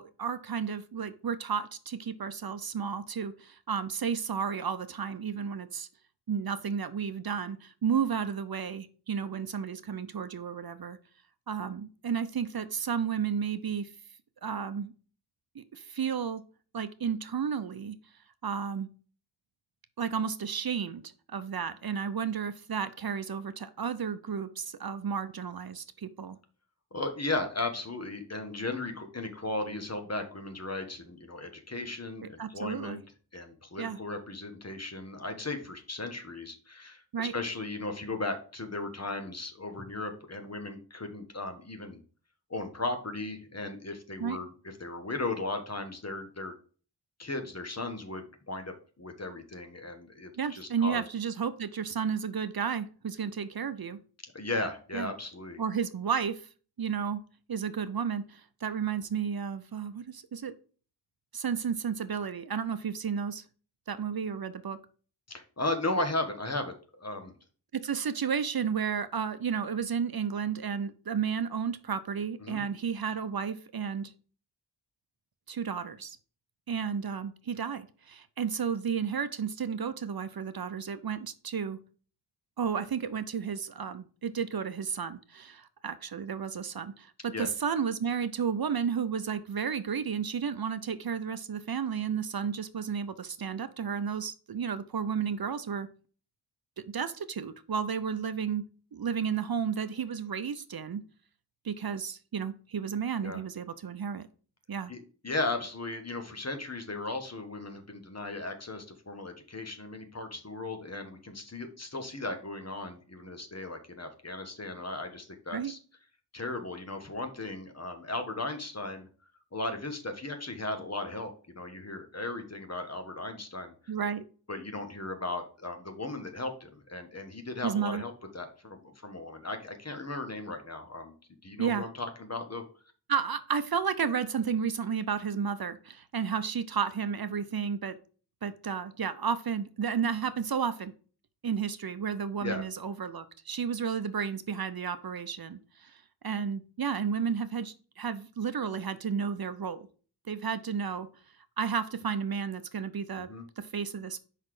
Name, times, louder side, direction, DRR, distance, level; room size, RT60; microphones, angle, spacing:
voice 1, 0.0-5.9 6.3-11.0 11.5-13.9 14.4-14.9 15.5-16.4 16.7-18.0 18.4-18.9 20.0-26.4 32.2-33.0 33.8-34.0 37.1-37.3 44.2-44.4 50.4-54.0 54.9-55.1 55.6-56.5 56.8-57.2 57.5-60.5 61.3-63.4 63.9-64.8 67.7-74.1 75.5-76.2 76.7-81.8 82.6-95.9 96.9-98.6 98.9-101.0 101.6-104.3 104.7-104.9 115.5-115.7 123.9-124.2 127.6-128.0 131.6-131.9 133.1-138.0 138.4-140.9 141.4-149.9 150.3-151.1 151.6-153.3 153.6-154.2, right 7 dB, 60° right, 12 dB, 0.6 m, -32 dB
voice 2, 26.9-33.0 33.3-42.0 42.5-46.5 47.2-51.0 54.3-55.6 65.3-67.3 72.4-72.6 87.3-87.5 103.2-103.4 104.9-115.8 116.3-119.1 119.5-123.7 124.5-131.1 131.4-132.6 142.4-142.6 153.2-153.4, left 2 dB, 35° left, 6 dB, 1.3 m, -36 dB
5.4 x 4.1 x 4.8 m, 0.39 s
wide cardioid pair, 65°, 42 cm